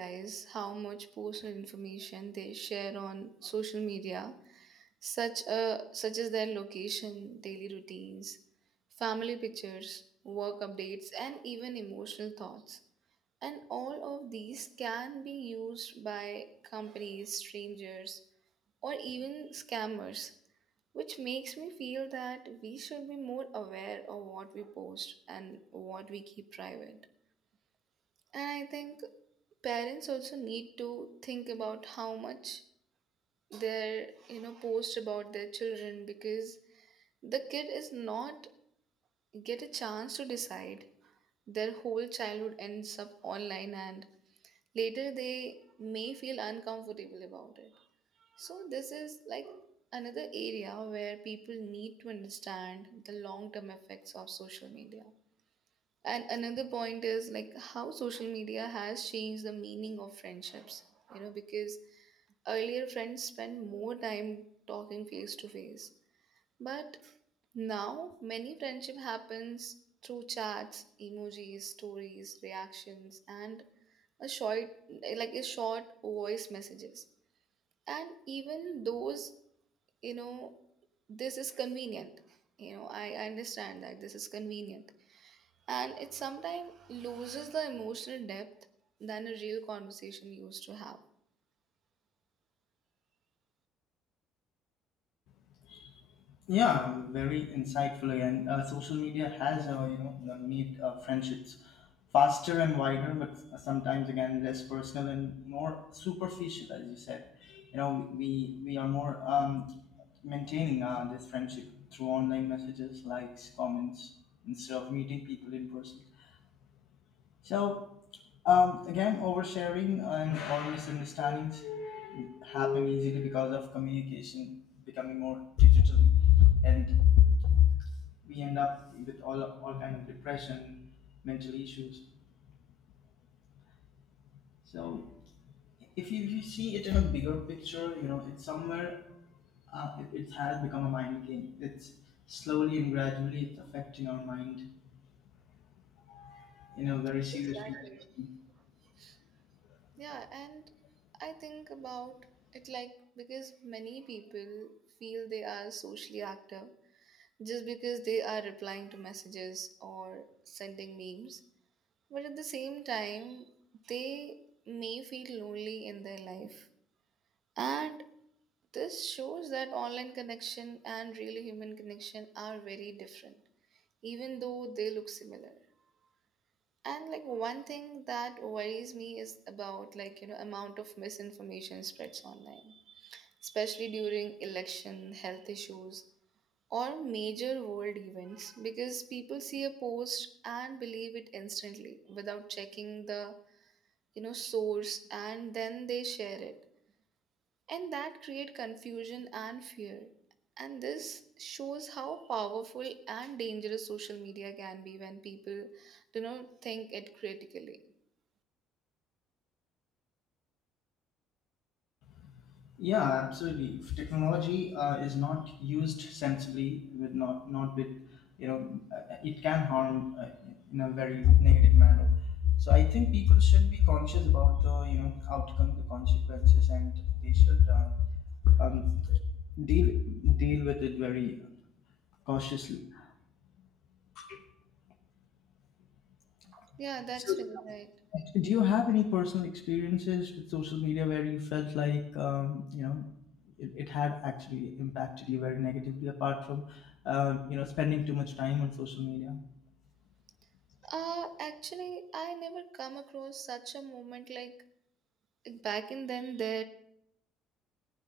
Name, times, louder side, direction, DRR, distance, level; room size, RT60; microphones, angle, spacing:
voice 1, 0.0-8.4 9.0-12.8 13.4-18.2 18.8-20.3 20.9-27.0 28.3-29.1 29.6-32.6 33.5-38.5 39.3-41.1 41.5-44.1 44.4-47.8 48.3-55.1 56.0-62.2 62.4-65.9 66.6-67.1 67.5-69.7 70.0-73.6 74.2-77.0 77.9-79.3 80.0-80.5 81.1-82.1 82.6-88.5 89.0-91.0 147.1-148.0 149.0-149.2 150.0-150.7 151.2-152.2 152.5-154.7 155.0-156.7 157.0-161.4 162.1-163.5 163.8-164.4 164.7-166.7 167.6-168.0 168.7-173.4 174.0-175.6 176.8-186.0 186.7-193.3 193.6-193.7 194.2-196.6 197.7-200.1 200.6-207.8 236.5-237.9 250.8-254.6 255.4-256.6, right 7 dB, 55° right, 10 dB, 1.1 m, -40 dB
voice 2, 95.7-96.0 96.5-101.9 102.1-109.7 110.2-114.1 114.4-116.4 117.4-117.8 118.4-124.5 124.9-127.9 128.2-130.8 131.2-132.0 134.7-135.1 135.8-139.0 139.7-141.9 142.3-144.7 146.1-147.7 148.2-148.3 212.2-212.3 212.8-227.9 228.4-229.2 229.6-231.5 232.3-233.1 234.1-234.4 237.2-237.4 238.1-243.0 243.6-249.4, left 10 dB, 80° left, 2 dB, 1.1 m, -29 dB
15.0 x 9.7 x 5.5 m, 0.73 s
cardioid pair, 110°, 0 cm